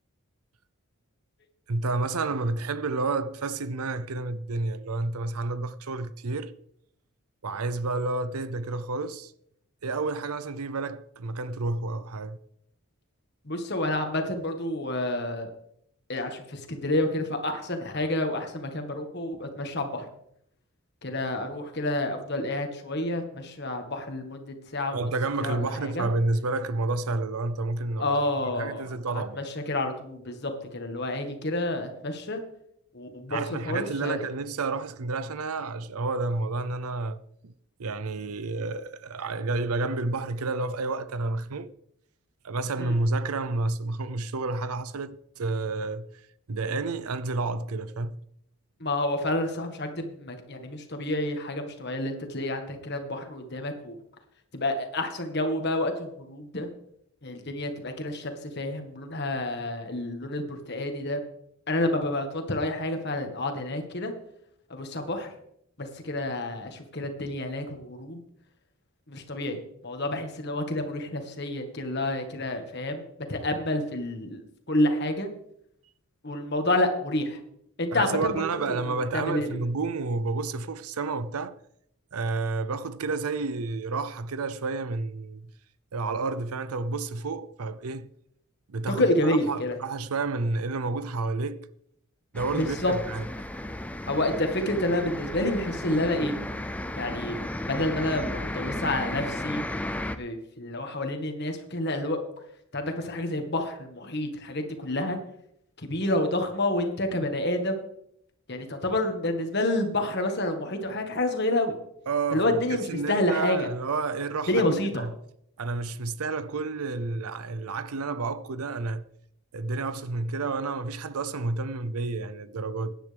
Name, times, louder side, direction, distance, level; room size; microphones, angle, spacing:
voice 1, 1.7-6.5 7.4-9.3 9.8-12.4 24.9-28.2 28.6-29.5 33.3-37.5 37.8-41.7 42.4-46.1 46.5-48.2 77.9-81.6 82.1-85.5 85.9-88.1 88.7-91.7 92.3-93.2 112.1-115.1 115.6-119.0 119.5-122.9, right 3 dB, 85° right, 0.6 m, -30 dB
voice 2, 13.4-15.5 16.1-20.1 21.0-25.0 25.4-26.1 28.0-32.4 32.9-34.3 42.8-42.9 48.8-54.0 54.5-56.7 57.2-61.2 61.7-64.1 64.7-65.3 65.8-68.2 69.1-74.4 74.7-75.3 76.2-77.4 77.8-79.5 88.9-89.7 92.5-92.9 94.1-96.3 97.0-97.4 97.7-99.6 100.2-102.2 102.7-105.2 105.8-107.8 108.5-111.7 112.3-113.6 114.5-115.0, left 1 dB, 50° left, 1.7 m, -29 dB
sound 1, 92.3-100.2, left 1 dB, 5° left, 0.4 m, -34 dB
16.5 x 10.0 x 3.5 m
head